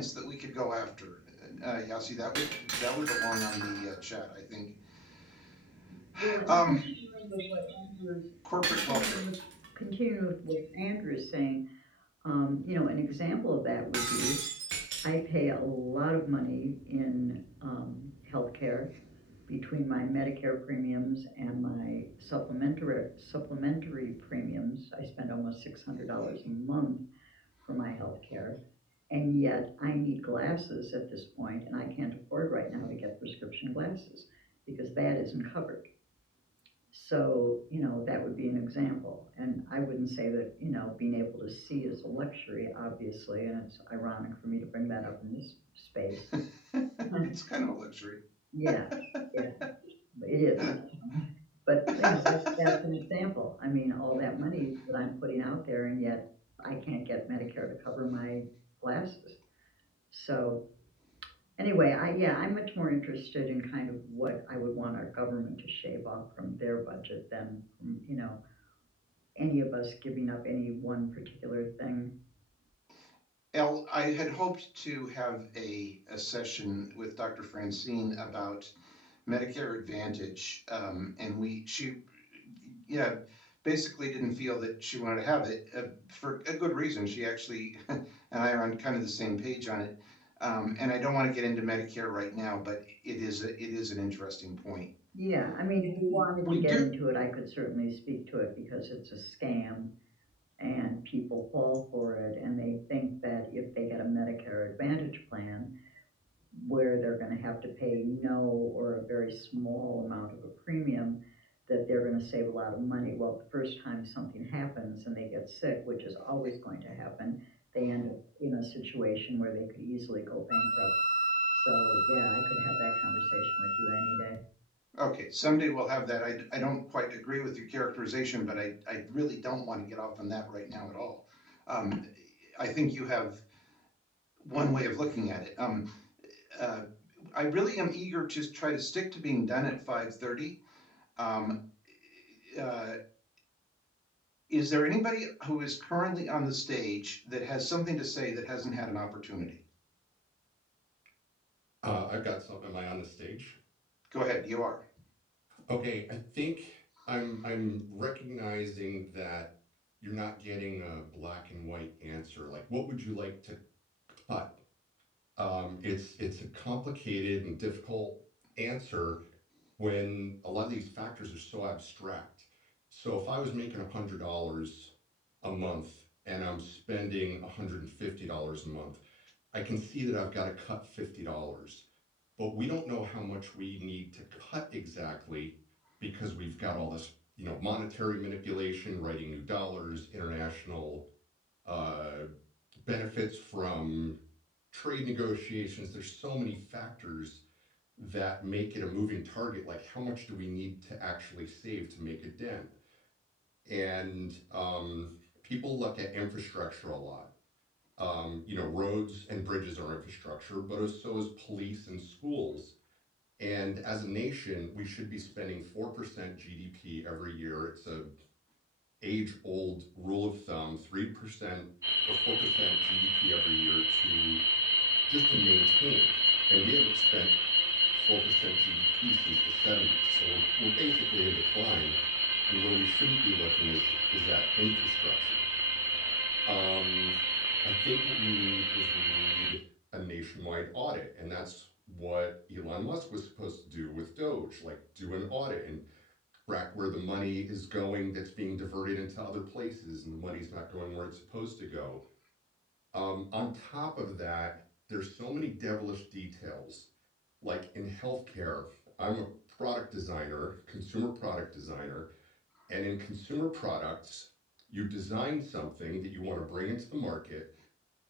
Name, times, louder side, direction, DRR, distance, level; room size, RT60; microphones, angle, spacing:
voice 1, 0.0-4.7 4.9-5.5 6.1-6.8 8.4-9.2 46.7-46.8 47.5-48.2 50.6-50.7 51.1-51.2 52.6-52.8 72.9-73.1 73.5-82.0 82.3-90.1 90.4-92.8 93.0-94.9 96.1-96.8 124.9-131.2 131.5-132.0 132.4-133.3 134.4-136.0 136.5-136.8 137.2-140.8 141.2-141.5 142.1-143.0 144.5-149.6 154.1-154.8, equal, ahead, -5 dB, 2.4 m, -34 dB
Shatter, 2.3-4.0 8.6-9.7 13.9-15.2, right 5 dB, 85° right, 1.3 m, -35 dB
voice 2, 5.9-6.8 7.1-8.2 8.7-9.3 9.7-11.6 12.2-14.4 15.0-19.1 19.4-27.0 27.7-28.6 29.1-34.2 34.7-35.8 36.9-46.3 47.1-47.6 48.5-48.9 49.3-49.5 50.1-51.3 51.7-56.2 56.6-58.5 58.8-59.3 60.1-60.6 61.6-68.4 69.4-72.1 95.1-99.9 100.6-105.7 106.5-111.2 111.7-117.4 117.7-120.9 121.5-124.4, right 1 dB, 70° right, 4 dB, 1.5 m, -34 dB
Wind instrument woodwind instrument, 120.5-124.2, right 1 dB, 45° left, 1.1 m, -29 dB
voice 3, 151.8-153.6 155.7-156.8 157.1-159.4 160.0-163.6 164.3-164.4 165.4-168.1 168.6-169.2 169.8-172.3 172.9-174.9 175.4-181.8 182.4-185.5 186.0-187.1 187.4-191.0 191.6-192.3 192.9-194.2 194.7-197.4 198.0-202.6 203.6-205.1 205.5-207.3 208.0-212.7 213.4-218.1 219.0-221.6 222.0-224.4 225.1-226.2 226.5-227.3 227.9-232.2 232.5-235.5 236.5-237.2 237.6-239.6 239.9-246.1 246.5-252.0 252.9-254.5 254.9-256.9 257.4-259.3 259.6-262.3 262.7-264.3 264.7-267.7, left 1 dB, 50° right, 0 dB, 2.9 m, -38 dB
sound 1, 221.8-239.5, equal, 15° right, 1.3 m, -28 dB
10.0 x 5.2 x 2.5 m, 0.37 s
head